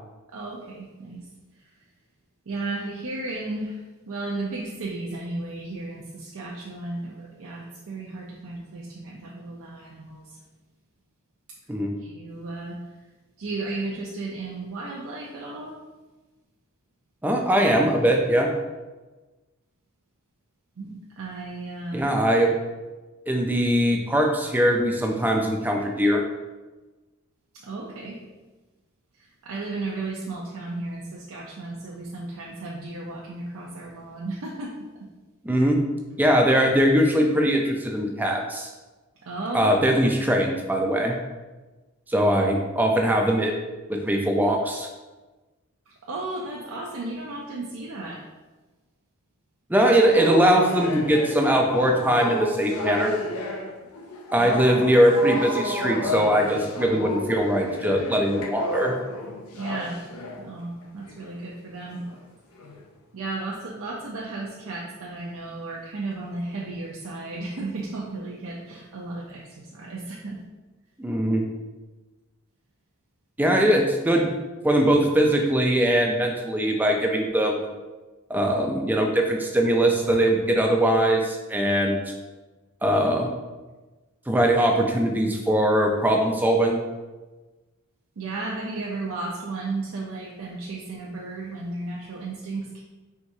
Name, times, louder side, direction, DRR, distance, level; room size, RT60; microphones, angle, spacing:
voice 1, 0.3-1.2 2.5-3.8 4.1-10.2 12.0-12.8 13.4-15.7 20.8-22.1 27.6-28.2 29.4-34.7 39.2-39.7 46.1-48.2 54.4-54.5 59.5-60.0 60.4-62.0 63.1-70.4 88.2-92.8, right 2 dB, 75° right, -3 dB, 0.5 m, -34 dB
voice 2, 17.2-18.5 21.9-22.5 23.3-26.2 35.4-35.8 36.2-38.7 39.5-41.1 42.1-43.5 43.9-44.9 49.7-53.1 54.3-58.9 71.0-71.4 73.4-74.3 74.6-77.7 78.3-82.0 82.8-83.3 84.3-86.8, right 1 dB, 10° right, 1 dB, 0.4 m, -21 dB
sound 1, 50.1-60.5 61.0-61.2 61.8-62.2 62.5-62.8, left 2 dB, 90° left, 0.6 m, -31 dB
4.6 x 3.5 x 2.7 m, 1.2 s
head